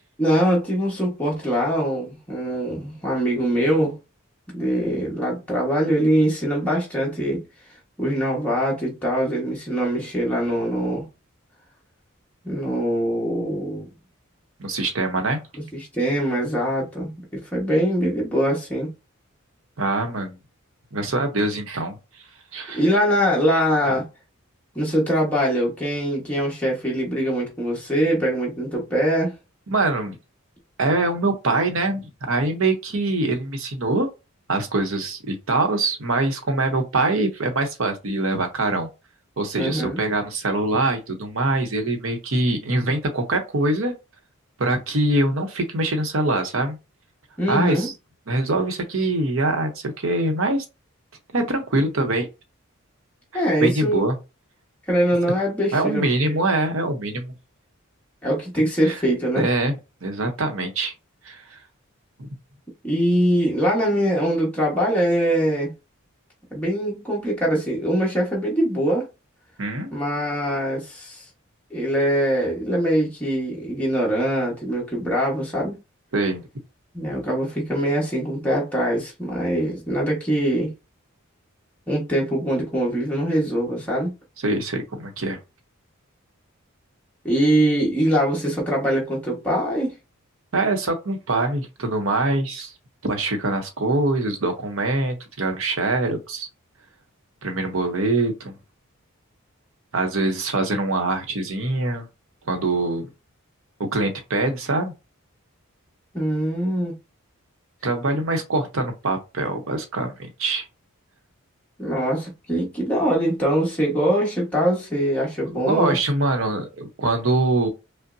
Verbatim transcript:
Não, eu tive um suporte lá, um, um um amigo meu de, lá do trabalho, ele ensina bastante os novatos e tal, ele me ensinou a mexer lá no, no, no, No sistema, né? no sistema exato. E foi bem, bem de boa assim. Ah, mano. Graças a Deus, então. E lá, na, lá no seu trabalho, quem, quem é o chefe, ele briga muito com você, pega muito no teu pé? Mano, é o meu pai, né? Aí meio que ele me ensinou as coisas e tal, mas como é meu pai, é mais fácil de levar carão. Ou seja, se eu Uhum. pegar no celular e tudo mais, ele meio que inventa qualquer coisa para que eu não fique mexendo no celular, sabe? Ah, Uhum. es- resolve isso aqui, ah, não sei o quê, mas é tranquilo também, É, bem de isso, boa. querendo ou não, é É o besteira. mínimo, é, é o mínimo. É o que tem que ser feito, né? É, exatamente. E lá na minha, onde eu trabalho é, é bem complicado assim. O meu chefe é bem de boa, Hum? mas ele é, ele é meio que ignorante, meio que bravo, sabe? Sei. É, o cabo fica meio assim com o pé atrás, mas nada que um tempo bom de convívio não resolva, sabe? Sei, sei como é que é. E, e lá você só trabalha com teu pai? É, só com o pai e tudo mais, plastificando as coisas, documento, tirando xerox, primeiro boleto, às vezes fazendo uma artezinha, quando o cliente pede, sabe? Hum, Trabalho mais cortando papel, basicamente. nossa, que, que da hora. Então você gosta e tal, você acha bom? Gosto, mano, quando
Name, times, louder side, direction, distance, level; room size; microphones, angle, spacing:
voice 1, 0.2-4.0 4.5-7.4 8.0-11.0 12.4-13.9 15.5-18.9 22.7-24.1 24.7-29.3 39.5-40.0 47.4-47.9 53.3-54.0 54.9-56.4 58.2-59.5 62.8-65.7 66.5-69.1 69.9-71.2 71.7-75.8 76.9-80.7 81.9-84.1 87.2-89.9 106.1-106.9 111.8-116.0, equal, 5° left, 1.3 m, -23 dB
voice 2, 14.6-15.4 19.8-20.4 20.9-22.0 22.5-22.8 29.7-30.2 30.8-34.1 34.5-38.9 39.4-43.9 44.6-46.8 47.5-47.9 48.3-50.6 51.3-52.3 53.3-54.2 55.7-57.3 58.9-59.0 59.4-59.7 60.0-60.9 61.2-61.4 62.2-62.3 69.6-69.9 76.1-76.4 84.4-85.4 90.5-92.7 93.0-96.5 97.4-98.5 99.9-102.1 102.5-103.1 103.9-104.9 107.8-110.6 115.6-117.7, right 2 dB, 65° right, 0.8 m, -23 dB
5.3 x 2.1 x 2.6 m
head